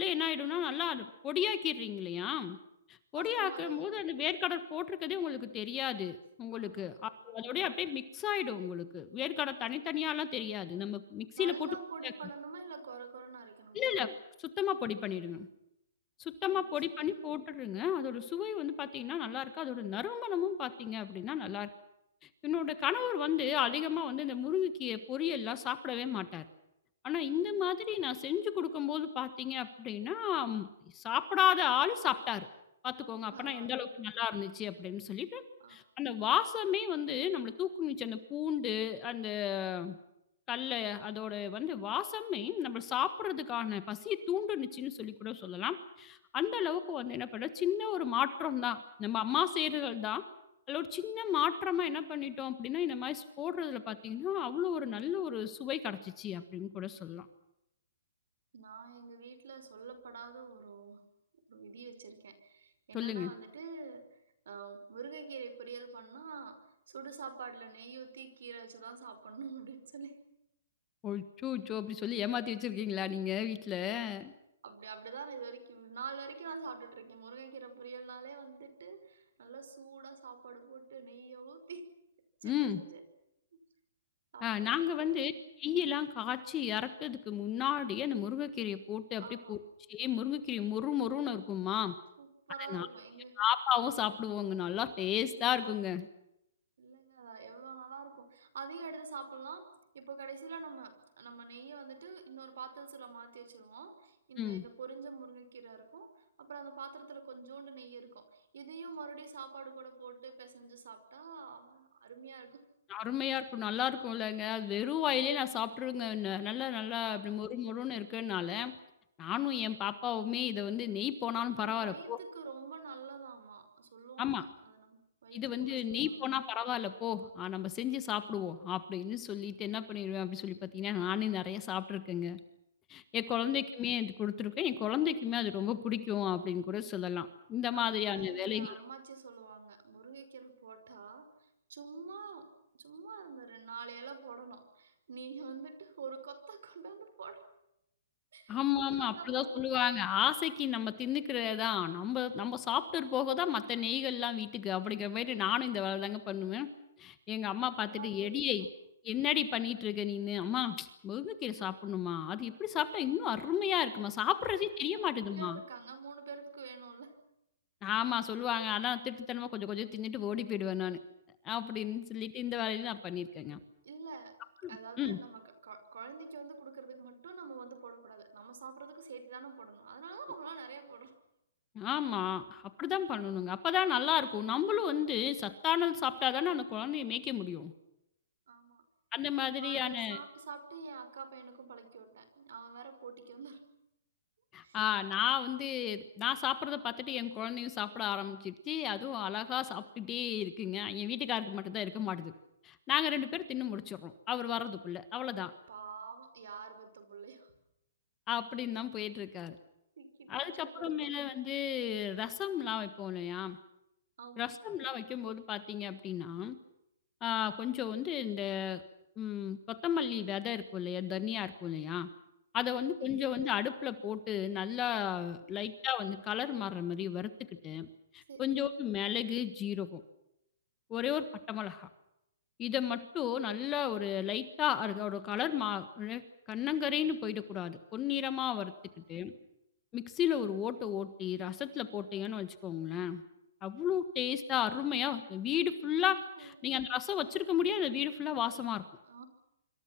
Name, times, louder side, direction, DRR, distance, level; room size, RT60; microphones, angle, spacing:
voice 1, 0.0-2.6 3.1-11.7 13.7-15.5 16.2-21.7 22.4-26.4 27.0-30.7 30.9-32.5 32.8-35.4 35.7-40.0 40.5-50.2 50.7-57.3 62.9-63.3 71.0-74.3 82.4-82.8 84.4-85.3 85.6-89.6 89.9-92.0 92.7-92.9 93.4-96.1 104.4-104.6 112.9-118.8 119.2-122.2 124.2-124.5 125.3-132.4 132.9-138.7 148.5-156.7 157.0-158.7 159.0-165.6 167.8-171.0 171.4-173.6 174.6-174.7 175.0-175.2 181.7-187.7 189.1-190.2 194.5-202.3 202.6-205.5 208.3-209.6 210.3-213.6 214.4-216.6 217.2-218.8 219.2-222.1 222.5-227.3 227.6-227.9 228.1-230.0 230.9-231.9 232.6-239.3 239.9-243.2 243.6-248.8, left 10 dB, 15° left, 11 dB, 1.4 m, -33 dB
voice 2, 3.2-4.0 6.5-7.3 11.4-14.0 16.5-17.1 27.4-27.7 33.3-33.9 35.6-36.1 58.5-61.1 61.5-64.1 64.5-70.2 74.6-81.9 82.4-83.0 83.5-83.6 84.3-85.1 89.2-89.6 92.2-93.4 96.8-99.7 99.9-112.6 117.0-117.3 121.6-126.3 137.7-142.5 142.7-147.5 148.3-149.7 157.8-158.7 164.9-167.2 173.8-174.4 174.7-181.2 188.5-188.8 189.4-193.7 194.6-194.8 205.7-207.5 210.0-211.0 214.2-214.5 222.6-223.1 225.4-225.6 228.3-228.4 238.8-239.2 246.3-246.5 249.0-249.3, right 5 dB, 65° right, 11 dB, 5.5 m, -47 dB
26.5 x 25.0 x 6.0 m, 0.81 s
hypercardioid pair, 170°, 0 cm